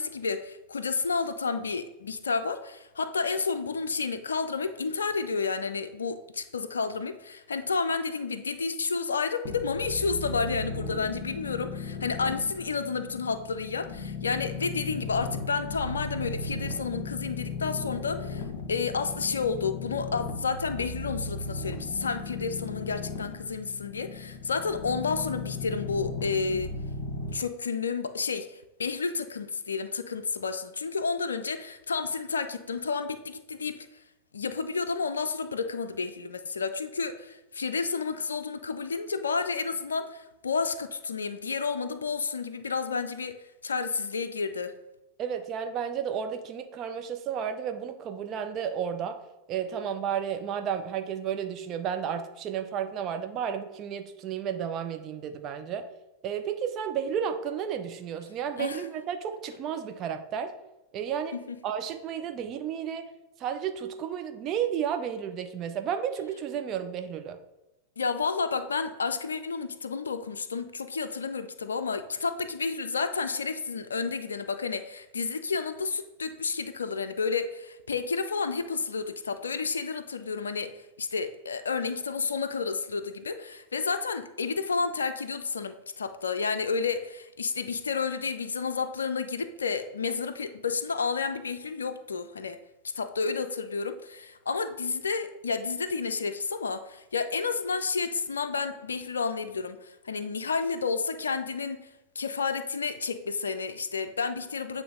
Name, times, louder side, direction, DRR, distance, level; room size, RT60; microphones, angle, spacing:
voice 1, 0.0-26.7 27.3-33.9 34.3-43.4 43.6-44.7 58.6-58.9 61.3-61.6 68.0-80.7 81.0-92.6 92.9-101.8 102.2-104.8, left 5 dB, 70° left, 10 dB, 0.4 m, -31 dB
sound 1, 9.4-27.3, left 4 dB, 45° left, 1.2 m, -36 dB
voice 2, 45.2-49.2 49.5-55.9 56.2-60.5 60.9-61.4 61.6-63.1 63.4-67.4, right 8 dB, 35° right, 7 dB, 0.5 m, -32 dB
8.5 x 3.0 x 3.7 m, 0.93 s
figure-of-eight pair, 90°, 0 cm